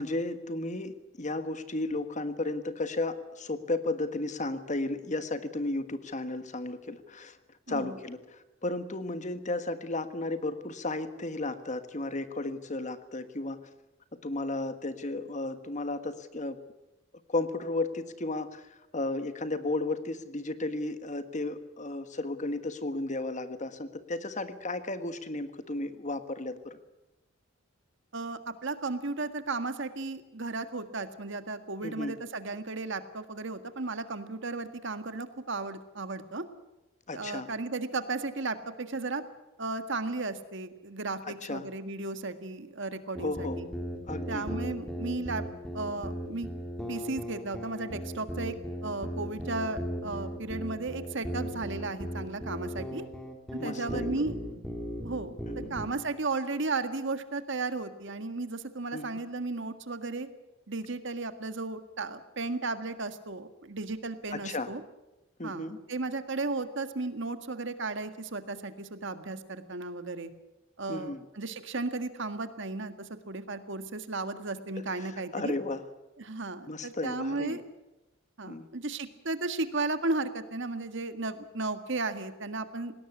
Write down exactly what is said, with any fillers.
म्हणजे तुम्ही या गोष्टी लोकांपर्यंत कशा सोप्या पद्धतीने सांगता येईल यासाठी तुम्ही YouTube चॅनल चांगलं केलं चालू हं. केलं. परंतु म्हणजे त्यासाठी लागणारे भरपूर साहित्यही लागतात किंवा रेकॉर्डिंगचं लागतं किंवा तुम्हाला त्याचे अ, तुम्हाला आताच अ, कॉम्प्युटरवरतीच किंवा अ, एखाद्या बोर्डवरतीच डिजिटली अ, ते अ, सर्व गणितं सोडून द्यावं लागत असेल, तर त्याच्यासाठी काय-काय गोष्टी नेमकं तुम्ही वापरल्यात बरं? अ, आपला कॉम्प्युटर तर कामासाठी घरात होताच. म्हणजे आता हं, कोव्हिडमध्ये तर हं. सगळ्यांकडे लॅपटॉप वगैरे होतं. पण मला कॉम्प्युटरवरती काम करणं खूप आवड आवडतं. अ, अच्छा. कारण की त्याची कपॅसिटी लॅपटॉपपेक्षा जरा अ, चांगली असते. ग्राफिक्स अच्छा. वगैरे व्हिडिओसाठी अ, हो, हो. रेकॉर्डिंगसाठी. अगदी. त्यामुळे मी लॅप अ, मी पीसीच घेतला होता. माझा डेस्कटॉपचा एक अ, कोव्हिडच्या अ, पिरियडमध्ये एक सेटअप झालेला आहे चांगला कामासाठी. पण मस्त त्याच्यावर मी एकदम. हो. तर हं. कामासाठी ऑलरेडी अर्धी गोष्ट तयार होती आणि मी जसं तुम्हाला हं, हं. सांगितलं मी नोट्स वगैरे डिजिटली आपला जो टा पेन टॅबलेट असतो, डिजिटल पेन अच्छा. असतो. हं, हां, हं. ते माझ्याकडे होतंच. मी नोट्स वगैरे काढायची स्वतःसाठी सुद्धा अभ्यास करताना वगैरे. अ, हं, हं. म्हणजे शिक्षण कधी थांबत नाही ना, तसं थोडेफार कोर्सेस लावतच असते मी काही ना काहीतरी. अरे वाह! हां, तर मस्त आहे, भारी त्यामुळे आहे. हां, हं. म्हणजे शिकतोय तर शिकवायला पण हरकत नाही ना, म्हणजे जे नव नवखे आहेत त्यांना आपण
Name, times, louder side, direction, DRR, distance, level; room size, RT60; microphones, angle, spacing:
voice 1, 0.0-7.4 7.7-13.6 14.1-16.6 17.3-26.8 31.8-32.2 37.1-37.5 41.2-41.7 43.2-43.6 44.1-44.6 53.6-54.2 55.5-55.7 58.9-59.2 64.3-64.7 65.4-65.8 70.9-71.2 75.3-75.8 76.7-77.6 78.5-78.7, left 2 dB, 35° left, 11 dB, 1.5 m, -34 dB
voice 2, 7.7-8.0 28.1-36.4 37.1-39.3 39.6-43.7 44.3-45.4 45.7-46.5 46.9-48.5 48.8-53.0 53.5-54.4 55.0-55.4 55.7-60.3 60.7-64.8 65.4-70.3 70.8-75.5 76.2-77.6 78.4-82.9, right 3 dB, 65° right, 10 dB, 1.8 m, -34 dB
sound 1, 43.2-55.9, equal, 5° left, 3.6 m, -36 dB
19.5 x 18.0 x 9.8 m, 1.0 s
head